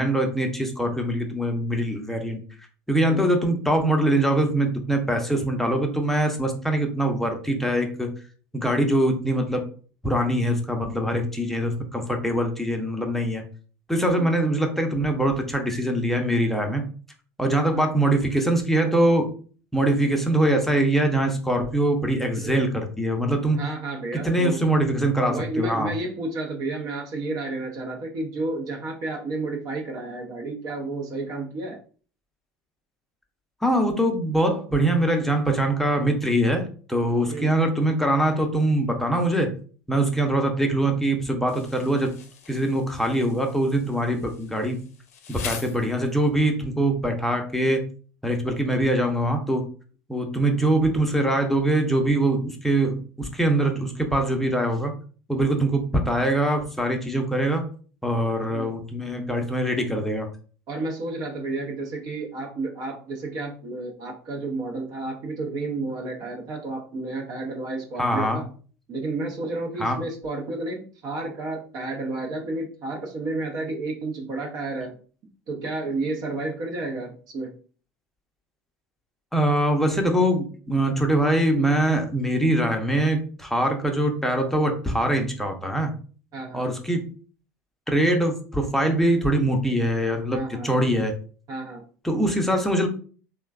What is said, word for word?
और इतनी अच्छी स्कॉर्पियो मिल गई तुमको मिडिल वेरिएंट। क्योंकि जानते हो जब तुम टॉप मॉडल लेने जाओगे उसमें उतने पैसे उसमें डालोगे तो मैं समझता नहीं कि उतना वर्थ इट है। एक गाड़ी जो इतनी मतलब पुरानी है, उसका मतलब हर एक चीज़ है तो उसमें कंफर्टेबल चीज़ें मतलब नहीं है। तो इस हिसाब से मैंने मुझे लगता है कि तुमने बहुत अच्छा डिसीजन लिया है मेरी राय में। और जहाँ तक बात मॉडिफिकेशंस की है तो मॉडिफिकेशन तो ऐसा एरिया है जहाँ स्कॉर्पियो बड़ी एक्सेल करती है, मतलब तुम हाँ हाँ भैया, कितने तो उससे मॉडिफिकेशन करा वही सकते हो। मैं मैं ये हाँ पूछ रहा था भैया, मैं आपसे ये राय लेना चाह रहा था कि जो जहाँ पे आपने मॉडिफाई कराया है गाड़ी, क्या वो सही काम किया है? हाँ, वो तो बहुत बढ़िया, मेरा एक जान पहचान का मित्र ही है। तो उसके हम्म। यहाँ अगर तुम्हें कराना है तो तुम बताना मुझे, मैं उसके यहाँ थोड़ा सा देख लूंगा कि उससे बात बात कर लूंगा। जब किसी दिन वो खाली होगा तो उस दिन तुम्हारी ब- गाड़ी बकायदे बढ़िया से जो भी तुमको बैठा के हर एक, बल्कि मैं भी आ जाऊंगा वहाँ। तो वो तुम्हें जो भी तुम उसे राय दोगे, जो भी वो उसके उसके अंदर उसके पास जो भी राय होगा वो बिल्कुल तुमको बताएगा, सारी चीज़ें करेगा और हम्म। वो तुम्हें गाड़ी तुम्हें रेडी कर देगा। और मैं सोच रहा था भैया कि जैसे कि आप आप जैसे कि आप आपका जो मॉडल था, आपकी भी तो रिम वाला टायर था, तो आप नया टायर डलवाए हाँ स्कॉर्पियो का। हाँ लेकिन मैं सोच रहा हूँ कि इसमें हाँ स्कॉर्पियो का नहीं, थार का टायर डलवाया जाए, क्योंकि थार का सुनने में आता है कि एक इंच बड़ा टायर है। तो क्या ये सरवाइव कर जाएगा इसमें? अ, वैसे देखो अ, छोटे भाई, मैं मेरी राय में थार का जो टायर होता है वो अट्ठारह इंच का होता है। हाँ और हाँ उसकी ट्रेड प्रोफाइल भी थोड़ी मोटी है या हाँ मतलब हाँ चौड़ी है। हाँ हाँ। तो उस हिसाब से मुझे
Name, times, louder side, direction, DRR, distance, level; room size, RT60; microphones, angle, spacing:
voice 1, 0.0-2.4 2.9-8.1 8.5-9.6 10.0-13.4 13.9-16.8 17.4-19.3 19.7-23.6 24.1-25.9 33.6-39.5 39.9-42.1 42.5-44.8 45.3-47.8 48.2-49.6 50.1-54.9 55.3-57.7 58.0-60.3 68.0-68.4 69.8-70.0 79.3-85.9 86.5-87.1 87.9-91.1 92.0-92.9, right 1 dB, 5° left, 3 dB, 0.6 m, -23 dB
voice 2, 17.5-17.8 22.4-22.7 23.5-24.6 25.2-31.8 37.3-37.5 58.5-58.7 60.7-68.5 68.9-74.9 75.5-77.5 86.3-86.6 90.3-90.8 91.5-91.8, right 2 dB, 50° right, 0 dB, 0.7 m, -31 dB
Insect, 41.5-46.4, left 7 dB, 80° left, 0.5 m, -42 dB
3.1 x 2.2 x 2.3 m, 0.41 s
hypercardioid pair, 80°, 8 cm